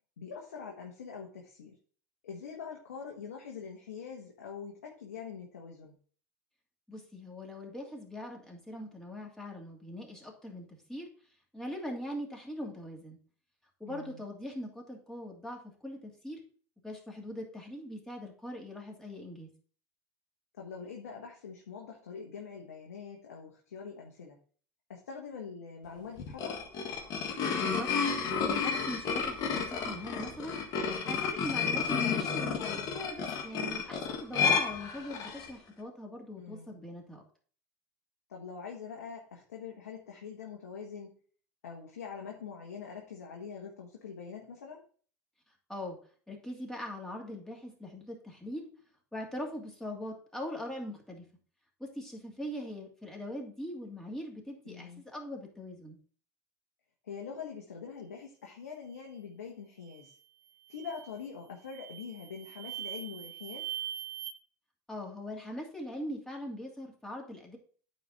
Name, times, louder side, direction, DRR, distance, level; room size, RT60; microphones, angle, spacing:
voice 1, 0.2-1.7 2.2-6.0 13.9-14.2 20.5-24.4 24.9-26.6 36.4-36.8 38.3-41.1 41.6-44.8 54.6-55.0 57.0-60.1 60.7-63.7, left 6 dB, 90° left, 0 dB, 1.3 m, -44 dB
voice 2, 6.9-11.1 11.5-13.2 13.8-16.4 16.8-19.5 27.7-27.9 28.4-30.6 31.1-37.2 45.7-46.0 46.3-48.7 49.1-51.2 51.8-56.0 64.9-67.6, left 1 dB, 5° left, -1 dB, 2.7 m, -41 dB
sound 1, 26.2-35.5, left 6 dB, 50° left, 1.6 m, -31 dB
sound 2, 59.9-60.2 60.7-61.2 61.7-64.3, right 10 dB, 70° right, 1.0 m, -42 dB
9.2 x 4.4 x 4.2 m, 0.43 s
hypercardioid pair, 90°, 8 cm